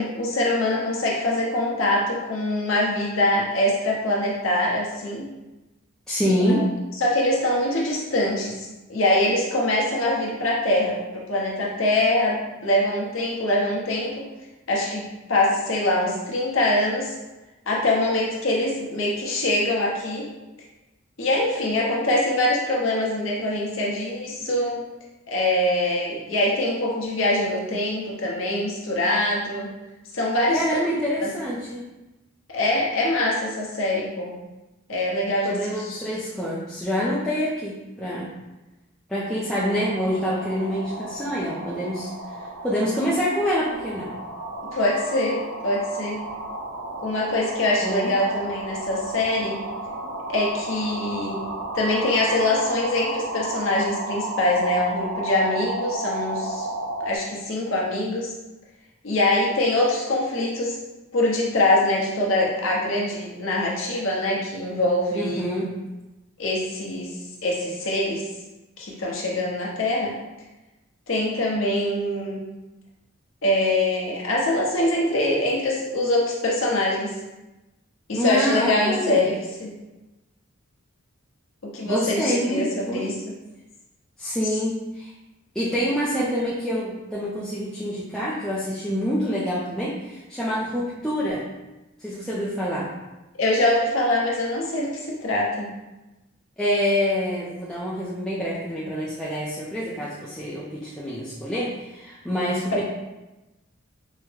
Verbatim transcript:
o ser humano consegue fazer contato com uma vida extraplanetária, assim. Sim. Só que eles estão muito distantes. E aí eles começam a vir para a Terra, para o planeta Terra, levam um tempo, levam um tempo. Acho que passa, sei lá, uns trinta anos, até o momento que eles meio que chegam aqui. E aí, enfim, acontecem vários problemas em decorrência disso. É... E aí tem um pouco de viagem no tempo também, misturado. São vários... Caramba, interessante. É, é massa essa série, pô. É legal de Poder dos assistir. Três Corpos. Já anotei aqui, pra, pra quem sabe, né? Hoje eu tava querendo uma indicação aí, ó. Podemos, podemos começar com ela, por que não? Pode ser, pode ser. Uma coisa que eu acho legal também nessa série é que também tem as relações entre os personagens principais, né? É um grupo de amigos, são uns, acho que cinco amigos. E aí tem outros conflitos por detrás, né, de toda a grande narrativa, né, que envolve uhum. esses, esses seres que estão chegando na Terra. Tem também é, as relações entre, entre os, os outros personagens. Isso eu acho legal em séries. O que você diria sobre isso? Sim. E tem uma série também que eu também consigo te indicar, que eu assisti muito legal também, chamada Ruptura. Não sei se você ouviu falar. Eu já ouvi falar, mas eu não sei do que se trata. É, vou dar um resumo bem breve também para não estragar essa surpresa, caso você opte também escolher. Mas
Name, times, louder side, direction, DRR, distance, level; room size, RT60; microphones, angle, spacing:
voice 1, 0.0-5.3 6.5-6.6 7.0-14.2 14.7-15.0 15.3-17.1 17.7-20.3 21.2-24.8 25.3-29.7 30.1-30.6 31.2-31.3 32.5-34.3 34.9-36.0 44.7-46.2 47.0-49.6 50.3-51.4 51.7-56.7 57.0-58.3 59.0-60.8 61.1-65.4 66.4-67.1 67.4-68.2 68.8-70.1 71.1-72.4 73.4-77.1 78.1-79.7 81.7-83.1 93.4-95.7, left 1 dB, 65° left, -3 dB, 0.9 m, -23 dB
voice 2, 6.1-6.7 30.5-31.8 35.4-38.3 39.1-42.1 42.4-44.1 47.8-48.2 65.1-65.7 78.1-79.2 81.8-83.1 84.2-85.1 85.5-91.4 92.0-92.9 96.6-102.8, equal, 5° left, -9 dB, 0.4 m, -26 dB
sound 1, 39.5-57.2, right 1 dB, 80° right, 0.6 m, -33 dB
4.7 x 2.1 x 3.3 m, 1.0 s
head